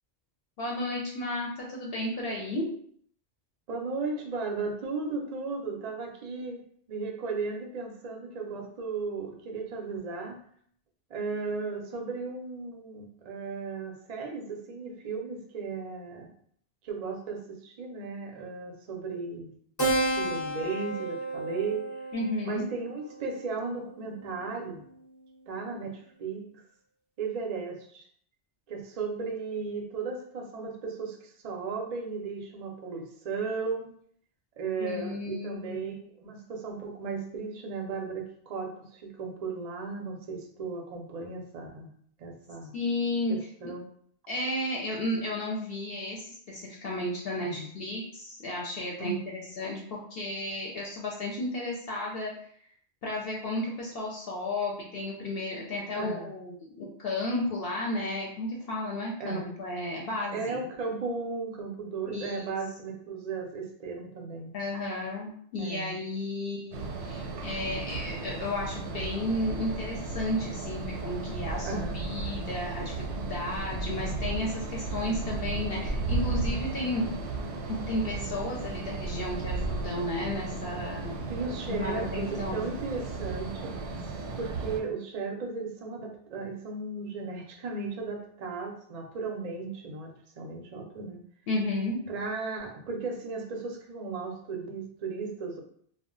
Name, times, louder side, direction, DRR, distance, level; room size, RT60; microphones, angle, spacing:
voice 1, 0.6-2.7 22.1-22.6 34.8-35.9 42.7-43.4 43.6-43.7 44.3-52.3 53.0-60.6 62.0-62.5 64.5-77.1 77.7-81.1 81.7-82.7 91.5-92.0, left 1 dB, 65° left, -3 dB, 0.7 m, -33 dB
voice 2, 3.7-6.6 6.9-10.4 11.1-16.3 16.8-19.5 20.2-22.1 22.4-24.8 25.5-26.6 27.2-28.1 28.7-33.9 34.6-41.9 42.2-42.7 43.3-43.8 47.4-47.7 49.0-49.3 55.9-56.3 59.2-59.6 60.3-64.5 65.6-66.0 71.6-72.0 81.3-83.7 84.4-91.2 92.1-95.6, right 4 dB, 50° right, 2 dB, 0.5 m, -35 dB
Keyboard (musical), 19.8-24.8, right 1 dB, 25° left, 0.4 m, -33 dB
sound 1, 66.7-84.8, right 3 dB, 85° right, 0.9 m, -34 dB
2.2 x 2.1 x 3.7 m, 0.62 s
omnidirectional pair, 1.1 m